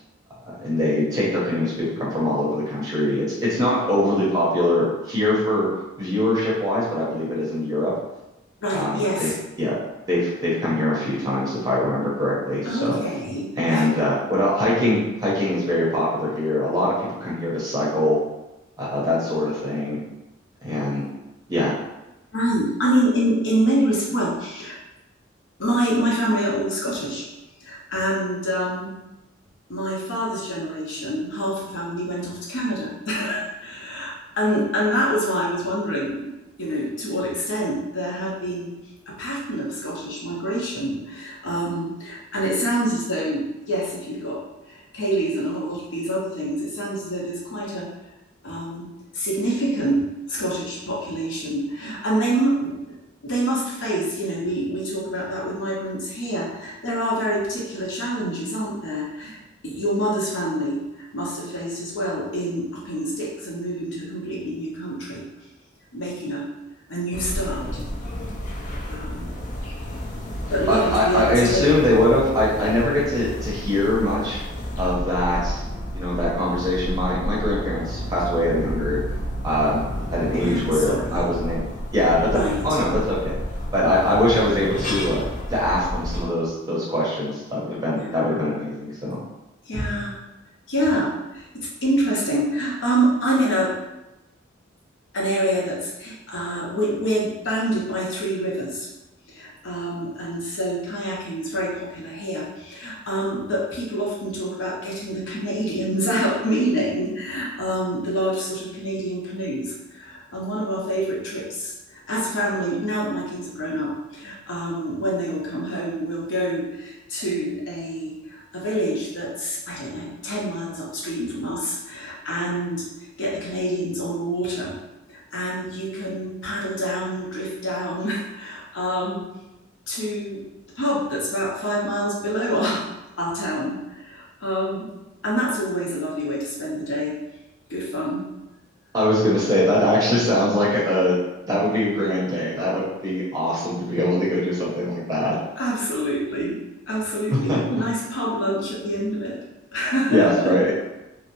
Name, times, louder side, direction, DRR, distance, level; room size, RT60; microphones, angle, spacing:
voice 1, 0.4-5.7 6.0-7.9 8.7-9.3 9.6-9.7 10.1-13.0 13.6-18.2 18.8-20.0 20.6-21.1 21.5-21.7 70.7-74.4 74.8-75.6 75.9-79.0 79.4-79.8 80.1-83.4 83.7-89.2 138.9-141.2 141.4-145.3 147.3-147.6 150.1-150.7, left 1 dB, 20° right, -6 dB, 0.6 m, -22 dB
voice 2, 8.6-9.3 12.7-13.9 22.3-24.8 25.6-27.3 27.6-28.9 29.7-38.8 39.1-44.4 44.7-47.9 48.4-48.9 49.1-53.0 53.2-59.4 59.6-65.2 65.9-66.5 66.9-67.7 68.9-69.3 70.5-71.7 80.3-81.2 82.3-82.8 88.0-88.4 89.7-90.2 90.7-93.7 95.1-98.9 99.3-122.8 123.2-124.8 125.1-129.2 129.9-130.4 130.8-132.8 133.1-134.9 135.2-137.1 137.7-138.3 145.6-146.6 146.9-149.4 149.7-150.5, equal, 80° left, -4 dB, 0.8 m, -26 dB
sound 1, 67.1-86.2, equal, 40° left, 0.4 m, -30 dB
2.8 x 2.0 x 2.6 m, 0.97 s
head